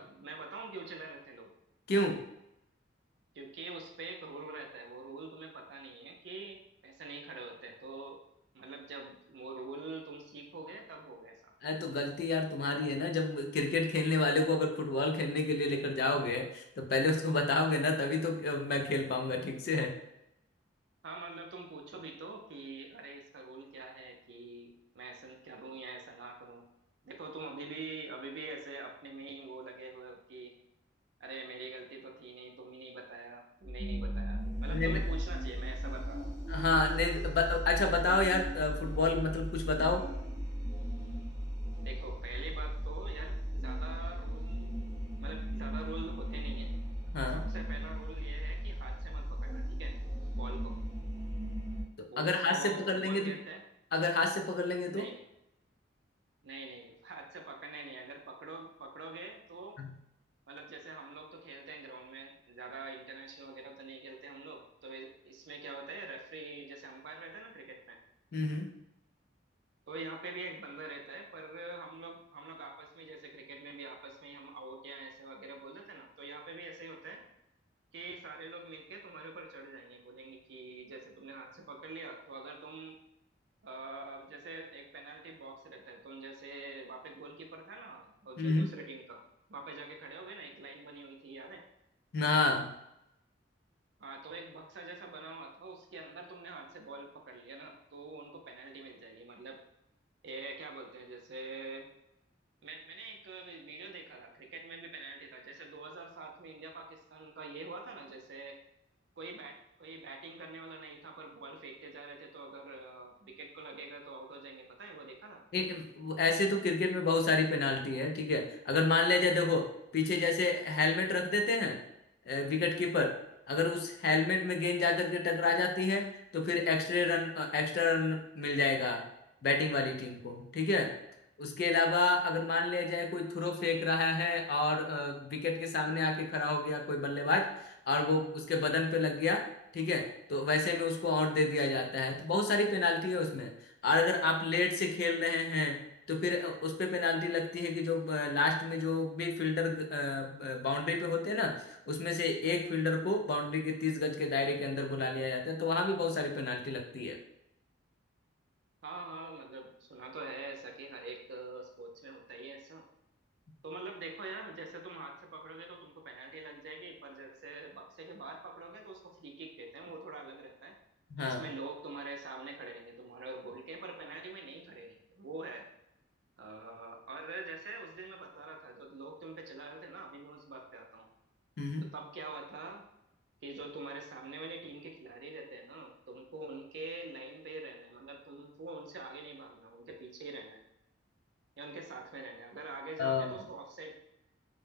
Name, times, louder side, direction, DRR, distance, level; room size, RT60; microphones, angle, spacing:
voice 1, 0.0-1.5 3.3-8.2 8.5-11.5 21.0-26.6 27.0-30.5 31.2-36.3 41.8-44.8 45.2-46.7 47.3-49.9 50.3-50.8 52.1-53.6 54.9-55.2 56.4-59.8 60.5-68.0 69.9-77.2 77.9-83.0 83.6-89.2 89.5-91.6 94.0-99.6 100.2-101.9 102.6-108.6 109.2-115.4 158.8-162.9 163.6-170.7 171.2-175.7 176.4-181.1 181.8-182.8 183.4-190.6 191.6-193.9, right 3 dB, 70° right, 3 dB, 0.5 m, -45 dB
voice 2, 11.6-20.0 34.7-35.0 36.5-40.1 47.1-47.4 52.2-53.3 53.9-55.1 59.8-59.9 68.3-68.7 88.4-88.7 92.1-92.7 115.5-119.7 119.9-121.8 122.3-123.1 123.5-129.0 129.4-130.9 131.4-139.4 139.7-143.5 143.8-157.2 171.1-171.5 181.6-181.8 193.0-193.3, left 3 dB, 55° left, 4 dB, 0.3 m, -30 dB
sound 1, 33.6-51.8, equal, 20° right, 0.5 m, -37 dB
2.1 x 2.0 x 3.2 m, 0.82 s
head